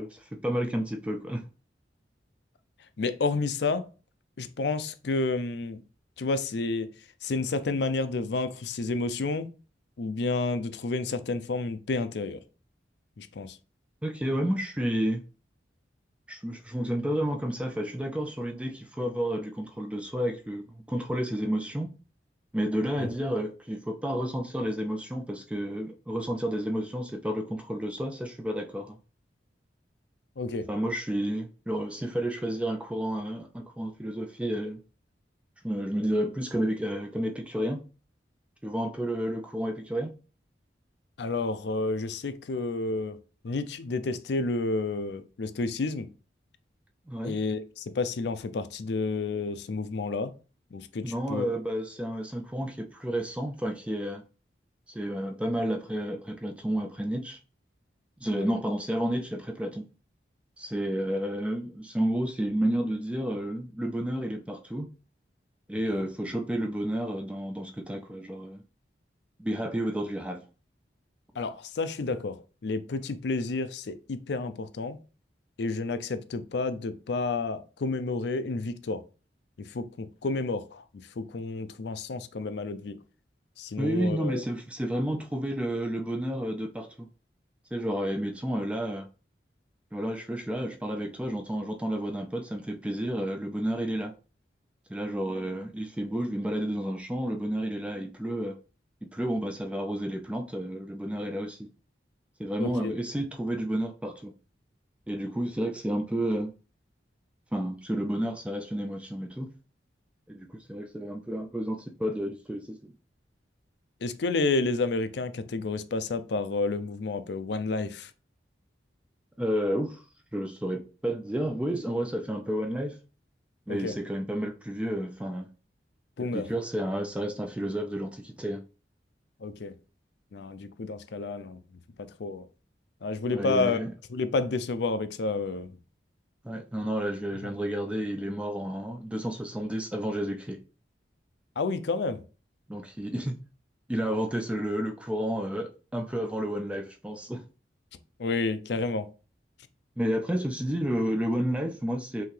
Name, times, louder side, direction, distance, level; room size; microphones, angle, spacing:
voice 1, 0.0-1.4 14.0-15.2 16.3-21.9 22.5-29.0 30.7-34.8 35.6-37.8 38.6-40.1 47.1-47.4 51.0-54.2 54.9-57.4 58.2-59.8 60.6-64.9 65.7-68.6 69.4-70.4 83.8-87.1 87.7-89.1 89.9-94.1 94.9-98.6 99.1-101.7 102.4-104.3 105.1-106.5 107.5-109.5 110.3-112.9 119.4-120.0 120.3-123.0 123.7-125.5 126.3-128.6 133.3-133.9 136.4-140.6 142.7-143.4 143.9-147.4 150.0-152.2, equal, 5° right, 0.3 m, -31 dB
voice 2, 3.0-3.8 4.4-5.8 6.2-6.9 7.2-9.5 10.0-12.4 13.2-13.6 23.0-23.1 30.4-30.7 41.2-43.2 43.4-46.1 47.2-50.3 50.7-51.5 58.4-58.5 65.9-66.0 71.4-75.0 75.6-79.0 79.6-80.8 81.2-83.0 83.6-84.4 102.6-102.9 114.0-118.1 123.7-124.0 126.2-126.5 129.4-129.7 130.3-131.6 132.2-132.5 133.0-133.8 134.1-135.7 137.4-137.5 141.6-142.2 148.2-149.1, left 3 dB, 70° left, 0.5 m, -30 dB
5.6 x 2.8 x 3.2 m
head